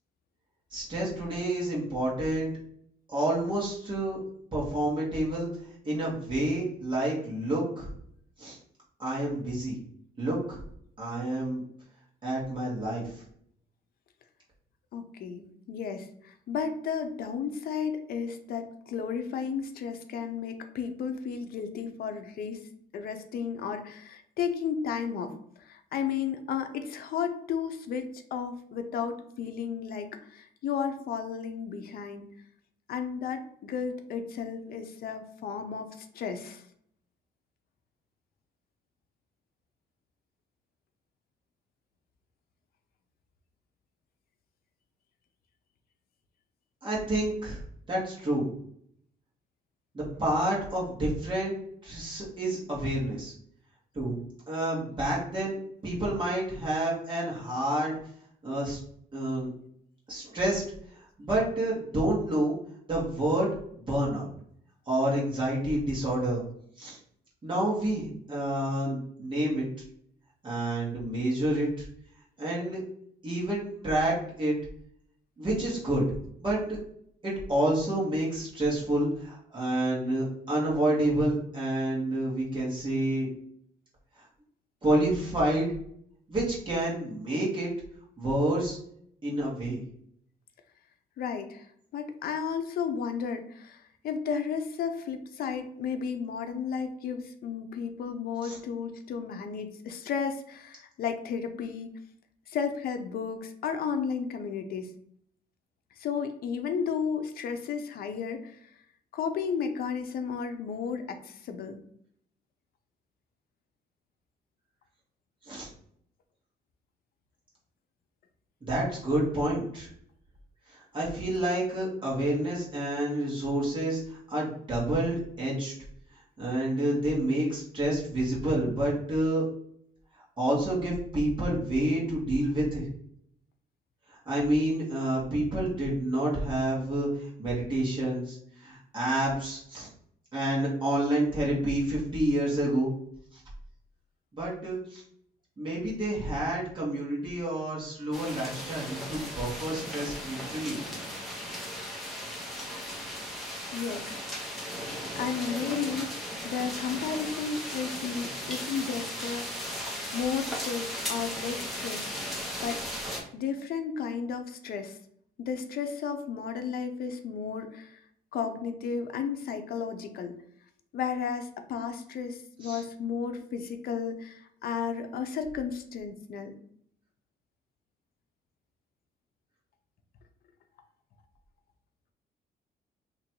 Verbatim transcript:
Stress today is important, almost uh, performative in a way, like, look, I am busy. Look, I am at my life. Okay, yes, but the downside is that glorifying stress can make people feel guilty for res- resting or taking time off. I mean, uh, it's hard to switch off without feeling like you are falling behind, and that guilt itself is a form of stress. I think that's true. The part of difference is awareness too. Um, back then, people might have an hard, uh, s- um, stressed, but uh, don't know the word burnout or anxiety disorder. Now we uh, name it and measure it and even track it, which is good, but it also makes stressful and unavoidable, and uh, we can say qualified, which can make it worse in a way. Right, but I also wonder if there is a flip side. Maybe modern life gives mm, people more tools to manage stress, like therapy, self help books, or online communities. So, even though stress is higher, coping mechanisms are more accessible. That's good point. I feel like uh, awareness and resources are double edged, and uh, they make stress visible but uh, also give people way to deal with it. I mean, uh, people did not have uh, meditations, apps, and online therapy fifty years ago, but uh, maybe they had community or slower lifestyle to buffer stress naturally. Yes, and maybe the comparison isn't, isn't just uh, more stress or less stress, but different kind of stress. The stress of modern life is more cognitive and psychological, whereas a past stress was more physical or uh, circumstantial.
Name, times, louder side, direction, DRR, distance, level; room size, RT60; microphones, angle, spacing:
voice 1, 0.7-2.5 3.1-4.2 4.5-5.5 5.8-7.9 8.4-8.6 9.0-9.8 10.2-10.6 11.0-11.6 12.2-13.1 46.8-47.6 47.9-48.5 49.9-53.3 53.9-54.2 54.5-58.0 58.4-58.8 59.1-59.5 60.1-60.6 61.2-62.6 62.9-63.5 63.9-64.3 64.9-66.4 66.8-67.0 67.4-69.6 70.4-71.9 72.4-72.8 73.2-74.5 75.4-76.0 76.4-76.8 77.2-83.3 84.8-85.7 86.3-87.7 88.2-88.8 89.2-89.8 98.4-98.6 115.5-115.7 118.6-119.9 120.9-125.7 126.4-129.4 130.4-132.8 134.1-138.4 138.6-139.9 140.3-142.9 143.3-143.4 144.3-145.0 145.6-150.8 172.6-172.8, right 1 dB, 30° right, -6 dB, 1.5 m, -29 dB
voice 2, 14.9-22.7 22.9-32.3 32.9-36.6 91.2-91.7 91.9-101.9 102.5-104.9 106.0-108.6 109.1-111.8 153.7-154.2 155.2-156.1 156.4-159.6 160.1-162.3 162.6-162.9 163.3-165.0 165.4-168.0 168.3-170.4 170.9-176.6, left 6 dB, 65° left, 7 dB, 0.6 m, -33 dB
sound 1, 148.1-163.2, equal, ahead, 0.9 m, -37 dB
3.0 x 2.5 x 4.4 m, 0.67 s
cardioid pair, 140°, 16 cm